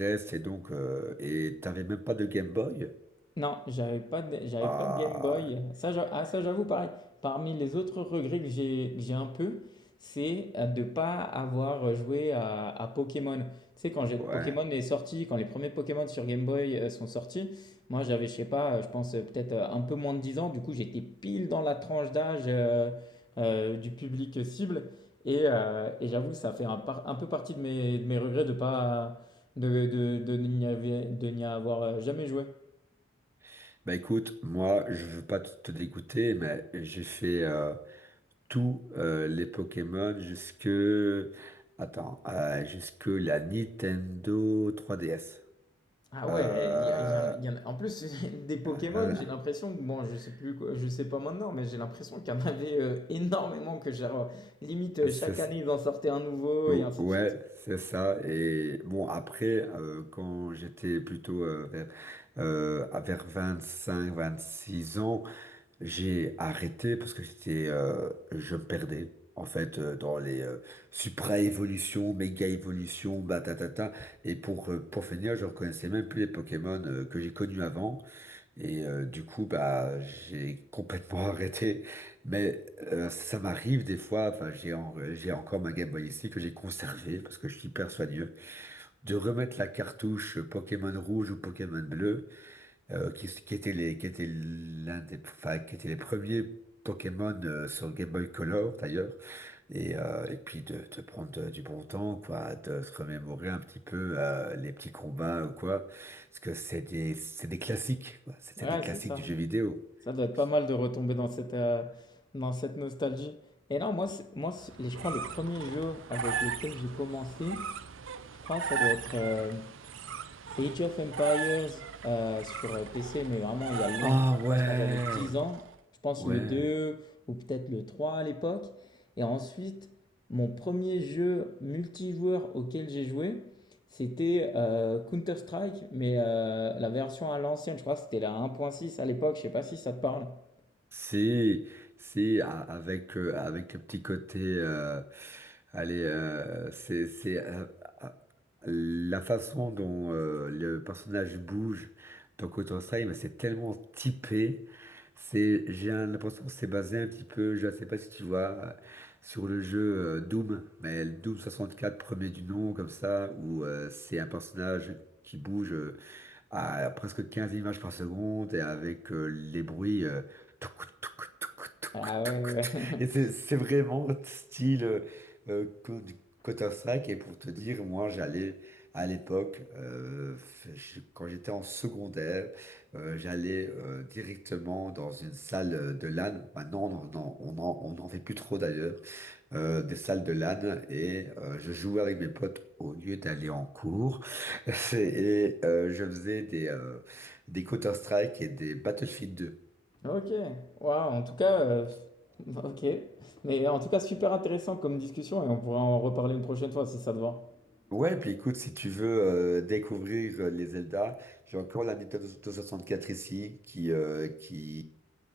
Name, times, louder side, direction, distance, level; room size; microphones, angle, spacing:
voice 1, 0.0-2.9 4.6-5.5 14.2-14.6 33.4-38.1 38.5-45.4 46.3-47.4 48.6-49.2 55.3-55.4 56.7-96.6 96.8-109.8 124.0-125.3 126.2-126.7 140.9-147.7 148.0-148.1 148.6-172.1 172.4-176.2 176.4-199.6 207.9-214.8, right 1 dB, 10° right, 0.7 m, -33 dB
voice 2, 3.4-29.3 29.6-32.6 46.1-57.0 108.6-109.3 110.1-113.4 113.7-117.9 118.4-119.7 120.6-124.2 124.5-125.6 126.0-130.0 130.3-133.6 133.9-140.4 171.9-173.0 200.0-202.1 202.4-207.5, left 1 dB, 20° left, 0.4 m, -32 dB
sound 1, 114.6-125.8, right 6 dB, 80° right, 0.7 m, -37 dB
16.0 x 5.6 x 8.0 m
head